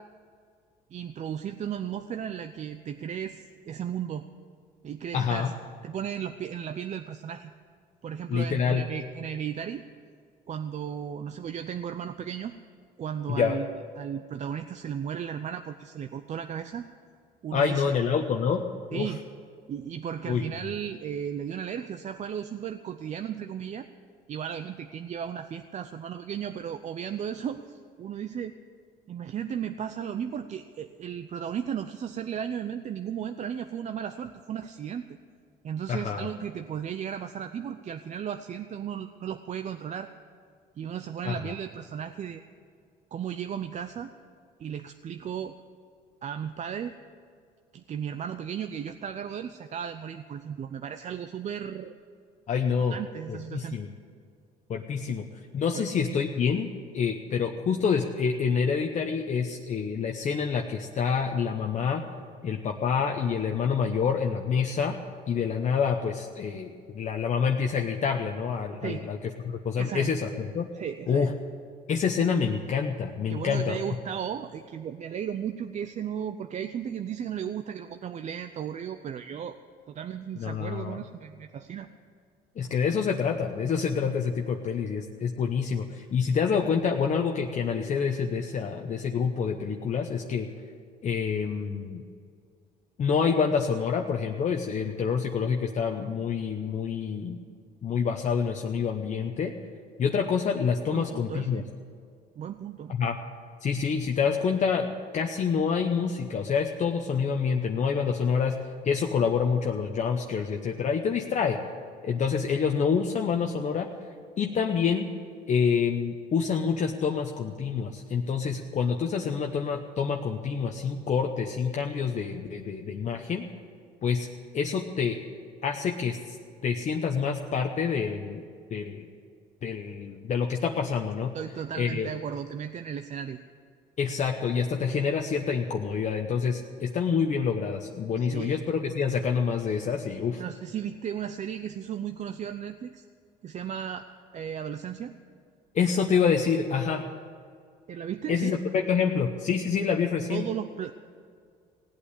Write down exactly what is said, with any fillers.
introducirte en una atmósfera en la que te crees ese mundo y crees, Ajá. te pones en, los, en la piel del personaje. Por ejemplo, en, en, en Hereditary, cuando, no sé, pues yo tengo hermanos pequeños, cuando al, al protagonista se le muere la hermana porque se le cortó la cabeza. Ay, dice, no, en el auto, ¿no? Sí, y, y porque Uy. al final eh, le dio una alergia, o sea, fue algo súper cotidiano, entre comillas. Igual, obviamente, ¿quién lleva una fiesta a su hermano pequeño? Pero obviando eso, uno dice, imagínate, me pasa algo a mí porque el protagonista no quiso hacerle daño, obviamente, en ningún momento a la niña, fue una mala suerte, fue un accidente. Entonces Ajá. es algo que te podría llegar a pasar a ti porque al final los accidentes uno no los puede controlar y uno se pone Ajá. en la piel del personaje de cómo llego a mi casa y le explico a mis padres que, que mi hermano pequeño, que yo estaba a cargo de él, se acaba de morir, por ejemplo. Me parece algo súper... Ay, no, fuertísimo, fuertísimo. No sé si estoy bien, eh, pero justo des, eh, en Hereditary es eh, la escena en la que está la mamá, el papá y el hermano mayor en la mesa y de la nada, pues, eh, la, la mamá empieza a gritarle, ¿no? Al, sí. al, al que fue responsable. Es esa, ¿no? Sí. Uh, esa escena me encanta, me Qué encanta. Bueno que te haya gustado, es que me alegro mucho que ese no... Porque hay gente que dice que no le gusta, que lo encuentra muy lento, aburrido, pero yo totalmente en desacuerdo no. con eso, me, me fascina. Es que de eso se trata, de eso se trata ese tipo de pelis y es, es buenísimo. Y si te has dado cuenta, bueno, algo que, que analicé de ese, de, esa, de ese grupo de películas es que... Eh, no hay banda sonora, por ejemplo, es, el terror psicológico está muy, muy, muy basado en el sonido ambiente. Y otra cosa, las tomas continuas. Buen punto. Ajá. Sí, sí, si te das cuenta, casi no hay música, o sea, es todo sonido ambiente, no hay bandas sonoras, eso colabora mucho a los jumpscares, etcétera, y te distrae. Entonces ellos no usan banda sonora y también eh, usan muchas tomas continuas. Entonces, cuando tú estás en una toma, toma continua, sin cortes, sin cambios de, de, de, de imagen, pues eso te hace que te sientas más parte de, de, de, de lo que está pasando, ¿no? Estoy totalmente eh, de acuerdo, te mete en el escenario. Exacto, y hasta te genera cierta incomodidad. Entonces, están muy bien logradas, buenísimo. Sí. Yo espero que sigan sacando más de esas y uf. No sé si viste una serie que se hizo muy conocida en Netflix, que se llama eh, Adolescencia. Eso te iba a decir, ajá. ¿La viste? Ese sí. es el perfecto ejemplo. Sí, sí, sí, la vi recién. Todos los...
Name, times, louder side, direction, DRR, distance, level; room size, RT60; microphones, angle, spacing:
voice 1, 0.9-4.2 4.8-5.5 5.8-7.5 8.0-9.8 10.5-12.6 13.0-16.9 17.4-17.9 18.9-19.2 19.7-23.9 24.3-28.5 29.1-35.2 35.6-40.1 40.8-42.4 43.1-44.1 44.6-45.6 46.2-47.0 47.7-51.9 52.9-53.8 55.1-55.2 55.7-55.8 68.8-69.0 69.8-70.1 70.7-71.3 73.3-79.6 79.9-81.9 100.9-101.7 102.4-102.9 131.3-133.4 138.2-138.6 140.3-143.0 143.4-144.1 144.3-145.1 147.9-148.5 150.3-150.9, right 8 dB, 45° right, 8 dB, 0.6 m, -35 dB
voice 2, 5.1-5.5 8.3-8.8 13.3-13.6 17.5-18.6 18.9-19.1 20.3-20.4 35.9-36.3 41.2-41.5 52.5-53.0 53.3-53.9 54.7-55.2 55.5-56.7 56.9-62.0 62.4-65.0 65.3-69.2 69.4-70.7 71.1-71.3 71.9-73.8 80.4-81.0 82.6-90.5 91.0-92.0 93.0-97.4 97.8-99.5 100.0-101.6 102.9-103.2 103.6-111.6 112.0-113.9 114.4-115.1 115.5-123.5 124.0-124.3 124.5-125.2 125.6-126.4 126.6-128.4 128.7-129.1 129.6-131.3 131.7-132.1 134.0-140.4 145.7-147.1 148.3-150.5, left 6 dB, 45° left, 2 dB, 0.9 m, -27 dB
17.0 x 8.5 x 8.3 m, 2.2 s
cardioid pair, 110°, 17 cm